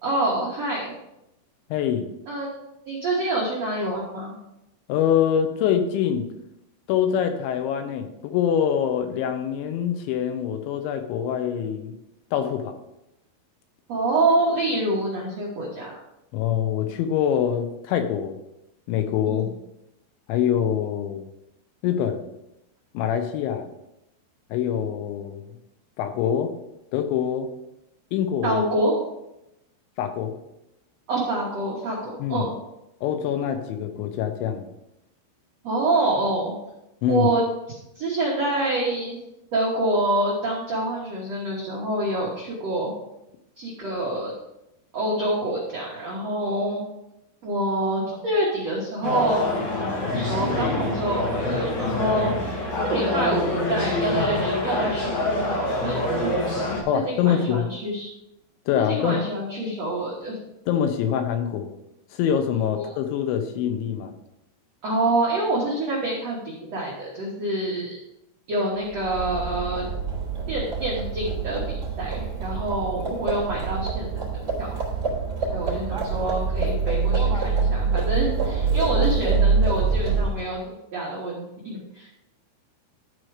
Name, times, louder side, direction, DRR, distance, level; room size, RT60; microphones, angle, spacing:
voice 1, 0.0-0.9 2.3-2.5 2.9-4.3 13.9-16.0 19.2-19.5 28.4-28.9 31.1-32.5 35.6-36.5 37.1-37.4 37.7-39.2 39.5-42.9 43.6-44.3 44.9-46.8 47.4-49.4 49.8-56.3 56.9-58.1 58.8-60.4 62.7-62.9 64.8-68.0 68.5-69.8 70.5-74.1 74.6-74.8 75.5-80.6 80.9-82.2, right 1 dB, 75° right, -4 dB, 1.5 m, -26 dB
voice 2, 1.7-2.1 4.9-6.3 6.9-11.9 12.3-12.8 16.3-18.4 18.9-19.5 20.3-21.3 21.8-22.3 22.9-23.7 24.5-25.5 26.0-26.5 26.9-27.5 28.1-28.6 30.0-30.3 32.2-32.5 33.0-34.7 37.0-37.3 56.9-57.7 58.7-59.2 60.7-61.7 62.1-64.1, left 9 dB, 80° left, 7 dB, 2.9 m, -24 dB
sound 1, 49.0-56.8, left 2 dB, 50° left, 2.6 m, -26 dB
Livestock farm animals working animals, 68.9-80.5, right 5 dB, 25° right, 3.6 m, -25 dB
13.0 x 4.5 x 4.9 m, 0.88 s
omnidirectional pair, 5.6 m